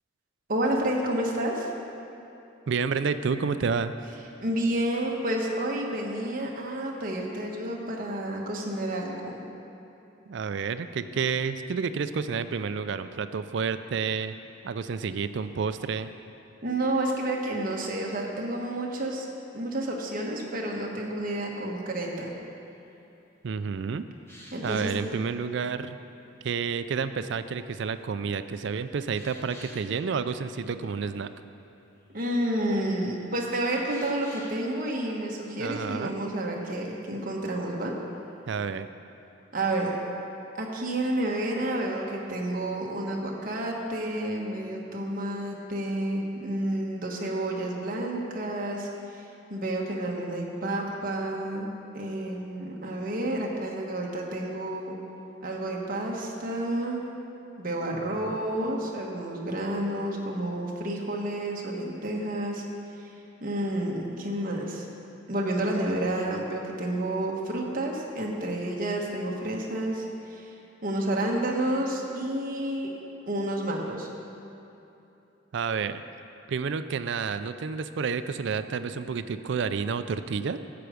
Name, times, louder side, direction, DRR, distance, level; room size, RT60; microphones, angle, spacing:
voice 1, 0.5-1.7 4.4-9.4 16.6-19.3 19.5-22.3 24.5-24.9 32.1-37.9 39.5-39.9 40.6-48.9 49.1-49.2 49.5-54.9 55.4-57.0 57.6-62.6 63.4-64.8 65.3-70.5 70.8-72.9 73.3-74.1, right 1 dB, 45° right, -1 dB, 1.3 m, -30 dB
voice 2, 2.7-3.9 10.3-14.4 14.6-16.1 23.4-24.0 24.6-26.0 26.4-31.3 35.6-36.2 38.5-38.9 57.9-58.5 75.5-76.0 76.5-80.6, right 5 dB, 60° right, 12 dB, 0.4 m, -30 dB
sound 1, 19.9-20.0 22.2-22.8 24.3-25.0 27.9-28.0 28.5-28.6 29.1-30.1 31.7-31.8 31.9-32.4 33.8-34.6 38.0-38.2, equal, 15° left, 1.4 m, -49 dB
11.5 x 7.9 x 5.0 m, 2.9 s
head